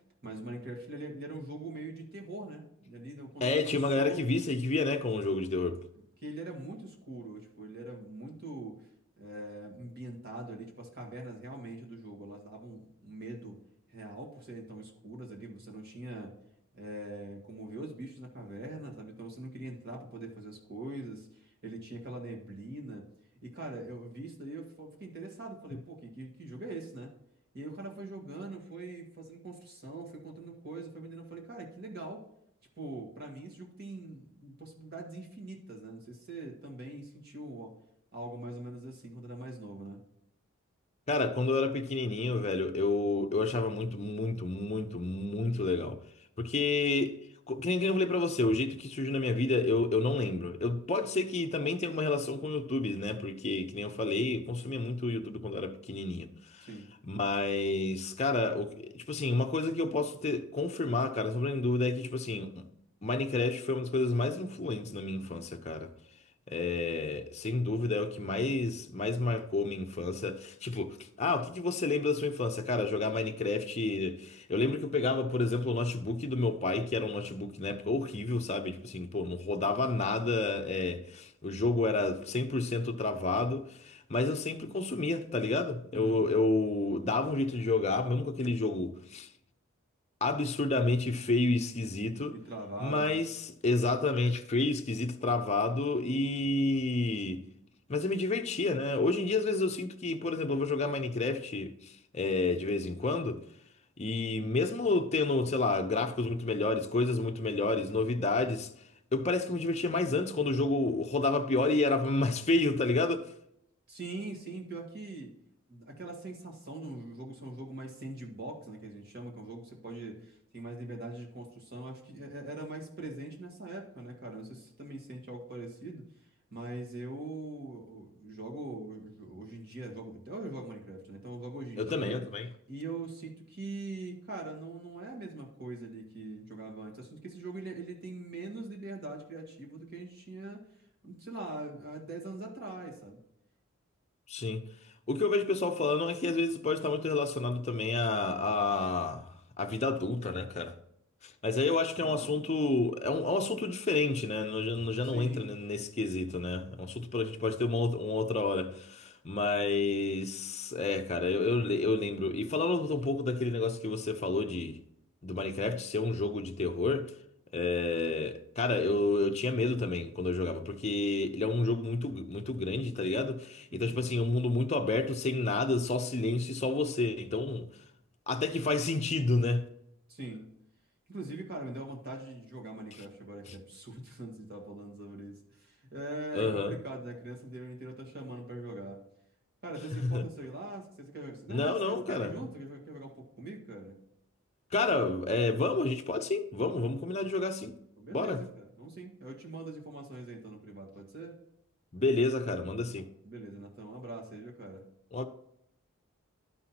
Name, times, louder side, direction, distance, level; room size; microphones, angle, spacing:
voice 1, 0.2-4.2 6.2-8.8 9.2-13.6 13.9-16.3 16.7-23.1 23.4-27.1 27.5-32.2 32.8-37.7 38.1-40.0 56.7-56.9 85.9-86.2 92.3-93.2 113.9-115.3 115.7-126.1 126.5-132.2 132.7-140.6 141.0-143.2 152.0-152.5 155.0-155.6 173.7-174.0 180.1-180.4 181.1-189.0 189.6-194.0 198.0-201.4 203.0-204.9, right 2 dB, 50° right, 1.7 m, -42 dB
voice 2, 3.4-5.8 41.1-46.0 46.4-47.2 47.5-56.3 56.5-56.7 57.0-62.6 63.0-65.9 66.5-89.3 90.2-92.4 92.8-93.4 93.6-97.4 97.9-103.4 104.0-108.7 109.1-113.3 131.8-132.5 144.3-144.6 145.1-150.7 151.2-164.8 165.2-167.1 167.5-177.7 178.3-179.6 186.3-186.7 190.1-190.2 191.5-192.3 194.7-197.7 198.1-198.4 201.9-203.1 205.1-205.3, left 3 dB, 35° left, 0.6 m, -30 dB
12.0 x 5.6 x 2.9 m
head